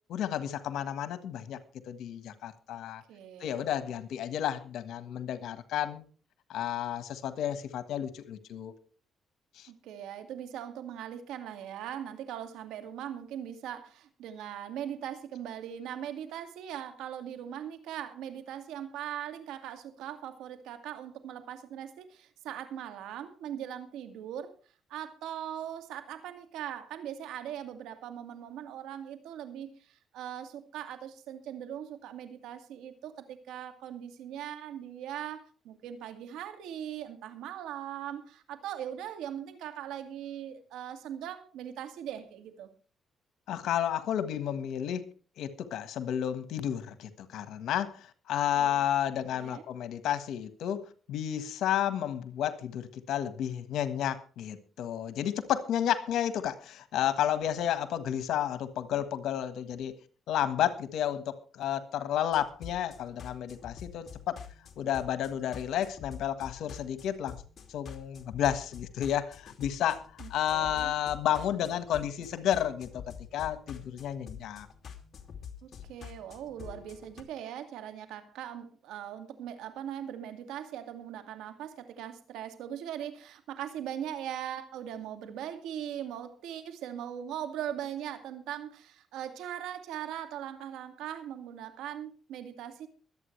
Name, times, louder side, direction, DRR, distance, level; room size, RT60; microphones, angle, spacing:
voice 1, 0.1-1.6 1.9-3.0 3.4-6.0 6.5-8.7 9.5-9.7 43.5-45.0 45.4-59.9 60.3-64.4 64.8-67.4 67.7-73.0 73.3-74.7, left 10 dB, 80° left, 12 dB, 1.5 m, -31 dB
voice 2, 3.1-3.6 9.7-24.5 24.9-42.7 48.5-48.9 49.3-49.6 70.2-70.9 75.6-92.9, right 10 dB, 90° right, 8 dB, 2.2 m, -40 dB
sound 1, 62.3-77.2, left 7 dB, 50° left, 2.6 m, -47 dB
23.5 x 8.7 x 3.3 m, 0.40 s
cardioid pair, 90°, 0 cm